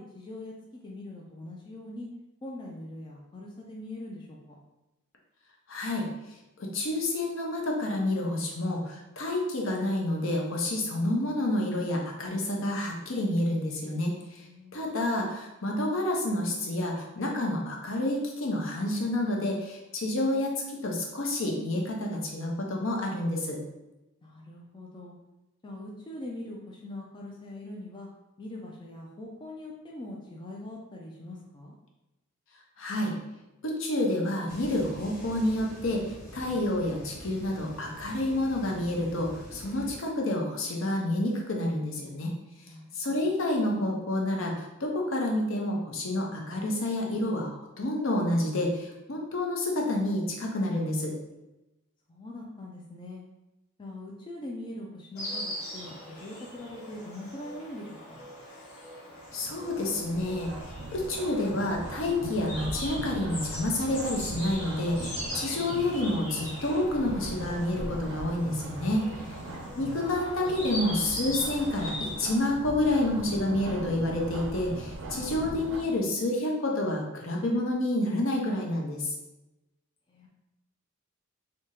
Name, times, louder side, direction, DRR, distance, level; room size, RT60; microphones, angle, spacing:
voice 1, 0.0-2.1 2.4-4.6 14.3-15.0 24.2-25.1 25.6-28.1 28.4-31.7 42.7-42.9 52.1-53.2 53.8-58.2 69.2-69.8 75.3-75.4 80.1-80.3, left 1 dB, 20° left, -2 dB, 0.4 m, -42 dB
voice 2, 5.7-6.1 6.6-14.4 14.7-23.6 32.8-33.1 33.6-42.3 42.9-51.1 59.3-60.5 60.9-69.4 69.8-79.1, left 1 dB, 65° left, 0 dB, 0.7 m, -29 dB
sound 1, 34.5-40.0, equal, 45° left, 1.2 m, -45 dB
Insect, 55.2-72.1, left 1 dB, 80° left, 1.2 m, -41 dB
sound 2, 59.1-75.8, right 2 dB, 60° right, 0.6 m, -40 dB
3.4 x 2.8 x 2.9 m, 0.99 s
head